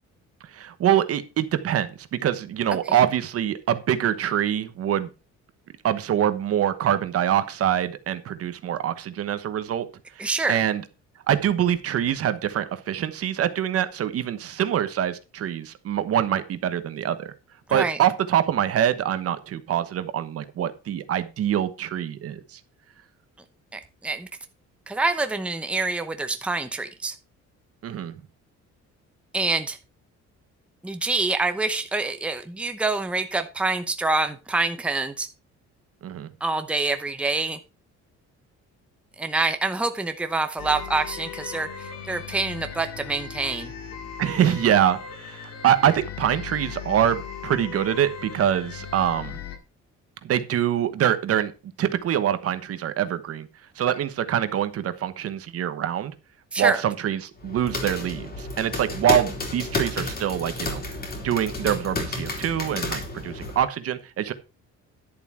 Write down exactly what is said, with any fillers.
Well, it it depends because, you know, Okay. obviously a bigger tree would absorb more carbon dioxide and produce more oxygen as a result. Sure. And I do believe trees have different efficiencies at doing that. So even similar sized trees, m- one might be better than the other. But Right. off the top of my head, I'm not too positive on like what the ideal tree is. Because I live in an area where there's pine trees. Hmm. And gee, I wish uh, uh, you go and rake up pine straw and pine cones Hmm. all day, every day. And I, I'm hoping to give off a lot of oxygen because they're they're a pain in the butt to maintain. Yeah. I, I think pine trees are pretty good at it because um, they do they're they're typically a lot of pine trees are evergreen. So that means they're kind of going through their functions year round, while Sure. some trees lose their leaves. And it's like while these trees are still like, you know, doing they're absorbing C O two and like producing oxygen, it's just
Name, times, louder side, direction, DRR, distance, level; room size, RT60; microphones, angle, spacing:
voice 1, 0.5-5.1 5.8-9.9 10.2-10.8 11.3-17.3 17.7-22.6 27.8-28.2 36.0-36.3 44.2-49.4 50.2-51.5 51.8-53.5 53.8-56.1 56.6-60.8 61.2-64.3, right 10 dB, 55° right, 12 dB, 1.1 m, -24 dB
voice 2, 10.2-10.6 17.7-18.0 23.7-24.3 24.9-27.2 29.3-29.8 30.8-35.3 36.4-37.6 39.2-43.7 56.5-56.8, right 3 dB, 5° right, 7 dB, 0.8 m, -26 dB
sound 1, 40.6-49.6, left 7 dB, 60° left, 2.0 m, -38 dB
sound 2, 57.4-63.6, left 2 dB, 30° left, 3.1 m, -31 dB
11.0 x 7.4 x 4.5 m, 0.31 s
cardioid pair, 160°, 29 cm